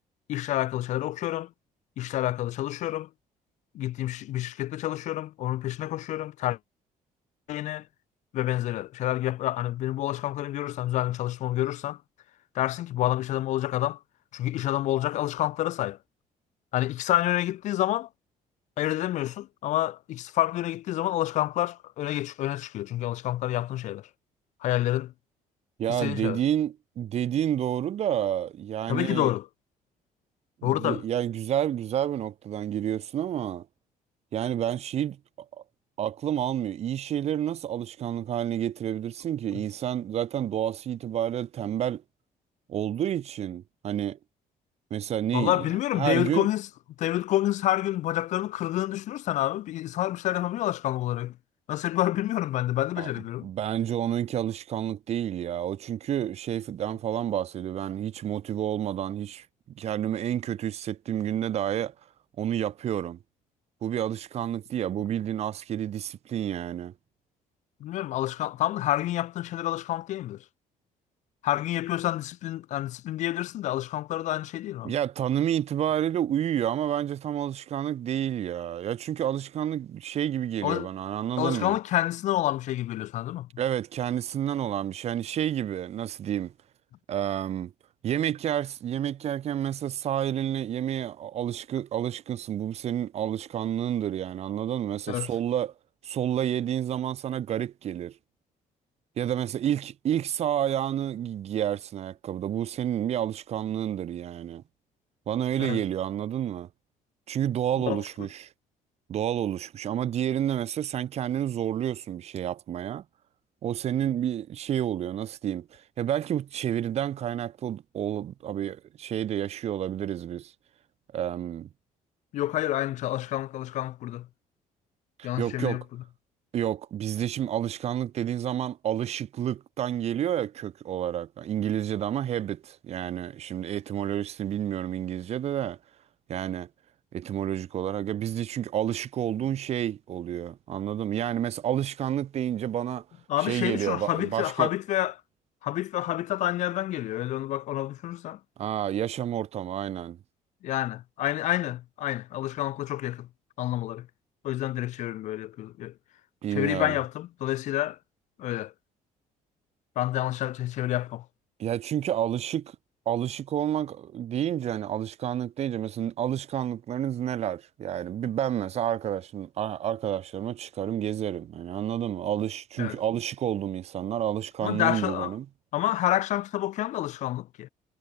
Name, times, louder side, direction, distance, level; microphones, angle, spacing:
voice 1, 0.3-1.5 2.0-3.1 3.7-6.6 7.5-7.9 8.3-12.0 12.5-14.0 14.3-16.0 16.7-18.1 18.8-24.1 24.6-25.1 25.9-26.4 28.9-29.5 30.6-31.0 45.3-46.7 47.0-51.3 51.7-53.5 67.8-70.4 71.4-74.9 80.6-80.9 81.4-83.5 95.1-95.3 105.6-105.8 107.8-108.0 122.3-124.3 125.2-125.8 143.3-145.1 145.6-148.4 150.6-153.3 153.6-154.1 154.4-155.9 156.5-158.0 158.4-158.7 160.0-161.2 172.8-173.0 174.6-175.3 175.7-177.7, left 14 dB, 55° left, 0.4 m, -28 dB
voice 2, 25.8-29.3 30.6-33.7 34.3-35.5 36.0-42.0 42.7-44.2 44.9-45.7 45.9-46.5 53.0-53.1 53.4-59.5 59.7-61.9 62.4-63.2 63.8-66.9 74.8-81.8 83.6-86.5 87.1-87.7 88.0-95.7 96.0-98.2 99.2-104.6 105.3-106.7 107.3-108.5 109.1-113.0 113.6-120.5 121.1-121.7 125.2-125.8 126.5-135.8 136.3-136.7 137.1-143.0 143.4-144.7 148.6-150.2 156.4-157.0 161.6-162.8 163.1-175.5, right 10 dB, 45° right, 0.9 m, -29 dB
cardioid pair, 145°, 15 cm